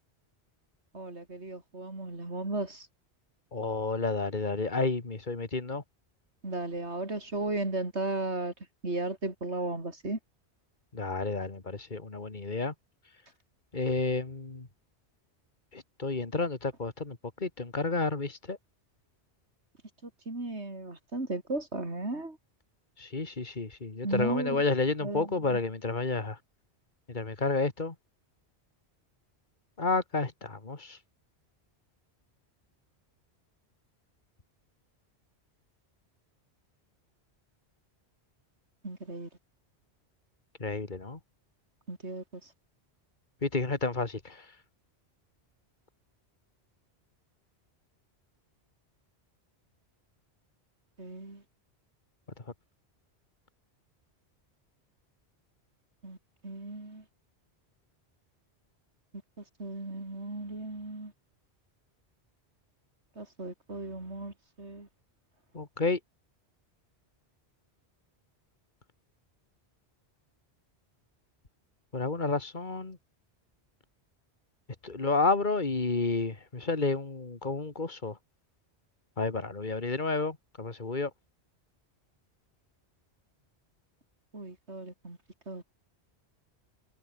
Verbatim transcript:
Hola, querido, ¿jugamos las bombas? Hola, dale, dale. Ahí me estoy metiendo. Dale, ahora yo voy a intentar guiarte por la bomba, ¿sí? Dale, dale, me parece una buena idea. Em, Estoy entrando, está costando un poquito en cargar, ¿viste? Esto tiene bastante cosas, ¿eh? Sí, sí, sí, sí. Yo te recomiendo que Muy vayas leyendo un poco para bueno. que mientras vayas, mientras me carga esto. Acá estamos. Increíble, Increíble, ¿no? cantidad de cosas. Viste que no es tan fácil. Eh, What the fuck. eh, Paso de memoria, paso de código Morse. Ok, por alguna razón esto- lo abro y me sale un, como un coso. A ver, para, lo voy a abrir de nuevo. Capaz se bugueó. Uy, cables complicados.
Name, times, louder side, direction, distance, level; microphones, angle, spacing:
voice 1, 0.9-2.9 6.4-8.5 8.8-10.2 20.0-22.4 24.0-24.6 25.0-25.6 38.8-39.3 41.9-42.2 51.0-51.4 56.0-56.2 56.4-57.0 59.6-61.1 63.2-64.9 84.3-85.2 85.5-85.6, right 2 dB, 85° right, 4.9 m, -35 dB
voice 2, 3.5-5.8 10.9-12.7 13.7-14.7 16.0-18.6 23.0-26.4 27.1-27.9 29.8-30.9 40.6-41.2 43.4-44.2 65.5-66.0 71.9-73.0 74.8-78.1 79.2-81.1, left 3 dB, 45° left, 2.4 m, -30 dB
omnidirectional pair, 1.1 m